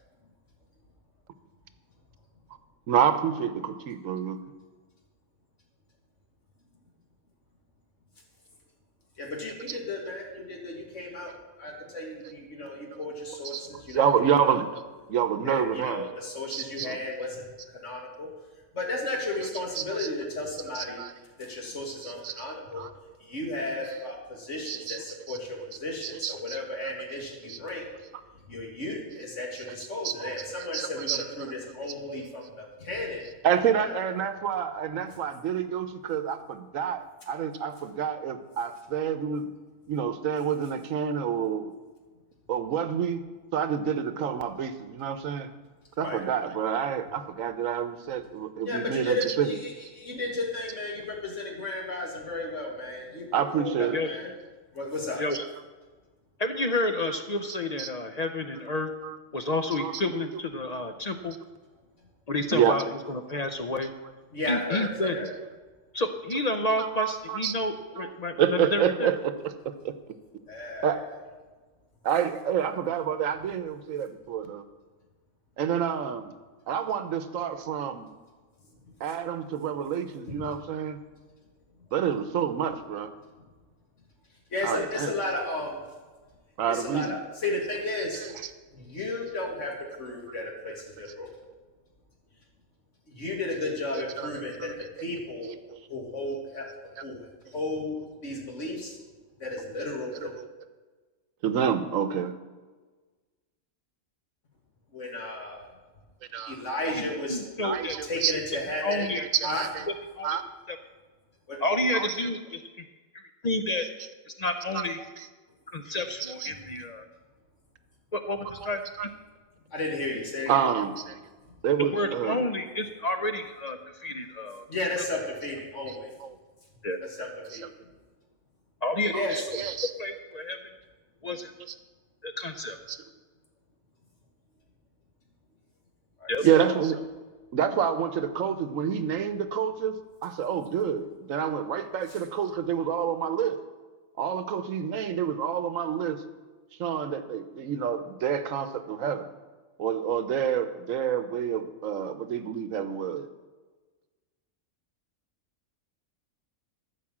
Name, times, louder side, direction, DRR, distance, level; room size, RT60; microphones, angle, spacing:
voice 1, 2.9-4.4 9.7-9.8 12.2-12.3 12.9-14.8 15.1-16.1 16.5-17.0 19.4-21.1 22.0-22.9 23.7-24.1 24.6-25.4 26.0-27.6 28.1-28.2 29.1-29.3 29.5-29.8 30.0-32.3 33.4-39.5 39.9-41.7 42.5-43.2 43.5-45.5 46.0-49.9 53.3-54.0 55.3-55.5 57.1-58.0 59.0-59.2 59.7-60.1 60.5-60.6 62.5-62.8 64.7-65.1 65.4-65.5 66.7-67.5 68.0-68.1 68.4-69.9 70.8-71.0 72.0-74.6 75.6-76.3 76.7-78.1 79.0-81.0 81.9-83.1 84.6-85.2 86.6-87.2 88.0-88.5 89.3-89.5 90.3-90.8 93.9-94.9 95.4-95.8 97.0-97.1 99.8-99.9 100.1-100.5 101.4-102.3 106.3-106.6 107.6-108.3 109.0-109.9 110.2-110.4 111.9-112.6 113.8-114.1 114.7-115.3 116.2-116.5 118.6-118.7 119.0-119.1 120.5-121.2 121.6-122.4 125.9-126.4 127.2-127.7 129.1-129.9 131.6-131.7 132.9-133.0 136.4-137.0 137.5-143.6 144.2-146.2 146.8-149.3 149.8-153.3, right 8 dB, 75° right, 11 dB, 1.1 m, -29 dB
voice 2, 9.2-11.3 11.6-14.0 14.4-14.7 15.4-18.3 18.7-21.0 21.4-22.8 23.2-27.9 28.5-33.2 33.8-34.0 46.0-46.2 48.7-54.3 54.7-55.2 64.3-65.3 70.5-71.1 80.3-80.5 84.5-85.8 86.7-88.2 88.7-89.7 90.0-91.3 93.1-95.5 95.9-97.2 97.5-99.0 99.4-100.3 104.9-105.6 106.5-107.4 108.0-109.0 109.4-109.6 111.5-111.6 119.7-120.6 124.7-126.1 127.0-127.6 129.1-129.5 136.2-136.7, left 2 dB, 60° left, -1 dB, 2.2 m, -34 dB
voice 3, 53.8-54.2 55.2-55.4 56.4-58.9 59.3-61.4 62.3-63.9 64.5-65.3 65.9-69.1 106.8-108.0 108.8-109.2 110.2-110.3 110.7-110.8 111.6-112.8 113.1-113.8 114.3-115.0 115.7-117.1 118.1-118.8 121.8-124.6 126.8-127.0 128.8-129.1 130.0-130.6 131.2-131.5 132.2-132.8 136.3-136.4, left 1 dB, 45° left, 7 dB, 0.5 m, -30 dB
13.5 x 5.0 x 7.2 m, 1.3 s
omnidirectional pair, 1.4 m